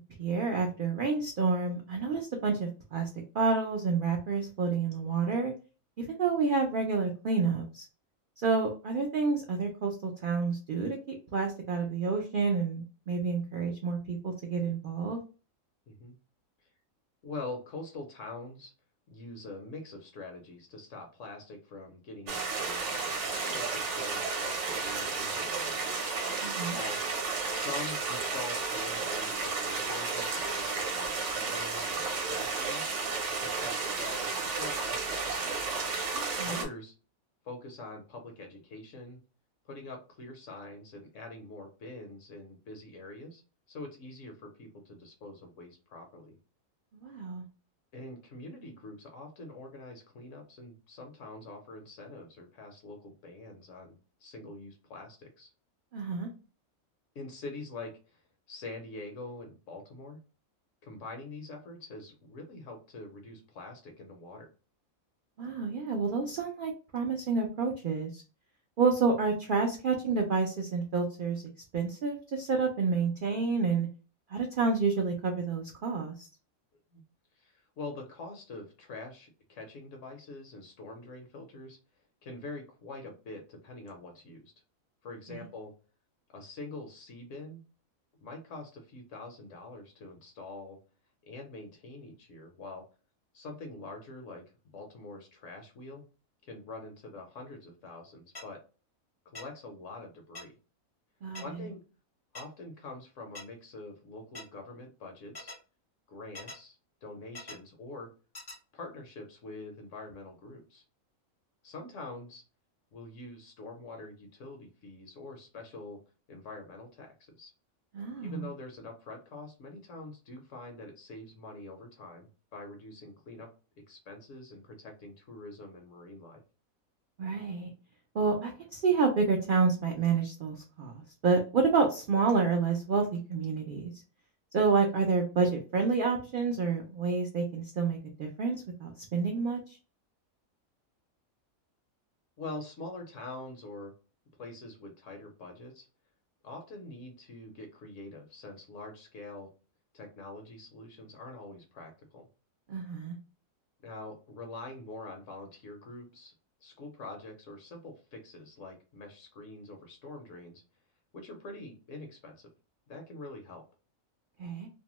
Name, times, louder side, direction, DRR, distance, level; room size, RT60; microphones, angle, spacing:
voice 1, 0.2-3.1 3.3-5.5 6.0-7.8 8.4-15.2 26.4-26.8 36.1-36.6 46.9-47.4 55.9-56.3 65.4-68.2 68.8-71.4 71.7-73.9 74.3-76.3 101.2-101.4 117.9-118.5 127.2-127.7 128.1-133.9 134.5-139.8 152.7-153.2 164.4-164.7, right 4 dB, 80° right, 2 dB, 0.4 m, -29 dB
voice 2, 15.9-16.2 17.2-18.7 19.1-25.9 26.7-27.0 27.5-32.8 33.4-35.7 36.4-36.9 37.4-39.2 39.6-43.4 43.7-46.4 47.9-55.5 57.1-58.2 58.5-60.2 60.8-64.5 76.9-77.0 77.4-81.8 82.2-84.5 85.0-85.7 86.3-87.6 88.2-90.8 91.2-92.8 93.3-94.4 94.7-96.0 96.4-98.6 99.3-100.5 101.4-101.8 102.3-105.5 106.1-108.1 108.7-110.8 111.6-112.4 112.9-116.0 116.3-117.5 118.2-122.3 122.5-123.5 123.8-126.4 142.4-143.9 144.4-145.9 146.4-149.5 149.9-152.3 153.8-156.3 156.6-160.6 161.1-162.5 162.9-163.6, left 2 dB, 70° left, 3 dB, 0.9 m, -45 dB
sound 1, 22.3-36.6, right 4 dB, 60° right, 1.0 m, -32 dB
sound 2, 98.4-98.5 99.4-99.5 100.4-100.5 101.4-101.5 102.4-102.5 103.4-103.5 104.4-104.5 105.4-105.6 106.4-106.6 107.4-107.6 108.4-108.6, left 2 dB, 40° left, 0.3 m, -42 dB
2.6 x 2.1 x 2.9 m, 0.34 s
omnidirectional pair, 1.5 m